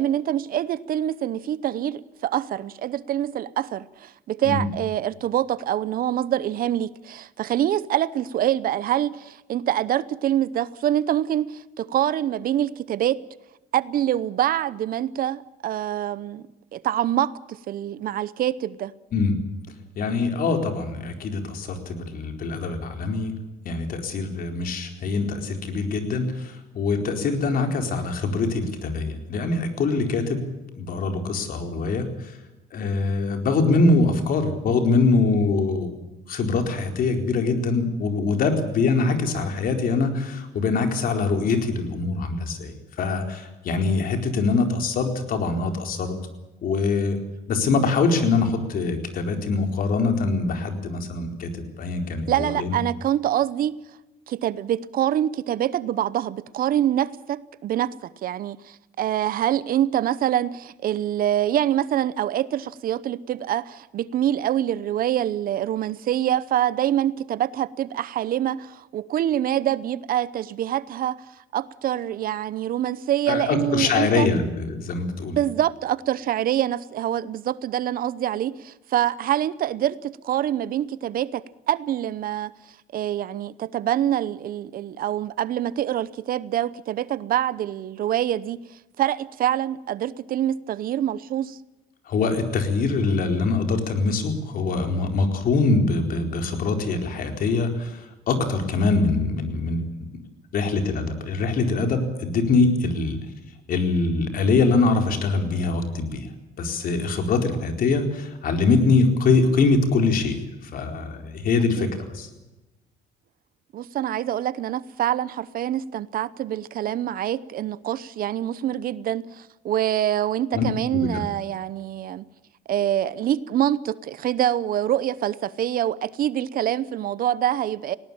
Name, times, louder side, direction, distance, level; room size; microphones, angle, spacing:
voice 1, 0.0-13.2 13.7-16.4 16.7-18.9 52.3-53.8 54.3-57.9 58.2-71.2 71.5-74.3 75.3-82.5 82.9-88.6 89.0-91.6 111.8-111.9 113.7-122.2 122.7-128.0, right 11 dB, 60° right, 0.8 m, -25 dB
voice 2, 20.0-23.3 23.6-30.4 30.8-32.3 32.7-35.9 36.3-46.1 46.6-47.2 47.5-52.8 73.3-75.4 92.1-100.1 100.5-103.2 103.7-106.3 106.6-112.3 120.5-120.6 120.9-121.2, left 3 dB, 60° left, 4.3 m, -23 dB
19.5 x 18.0 x 8.8 m
cardioid pair, 110°, 17 cm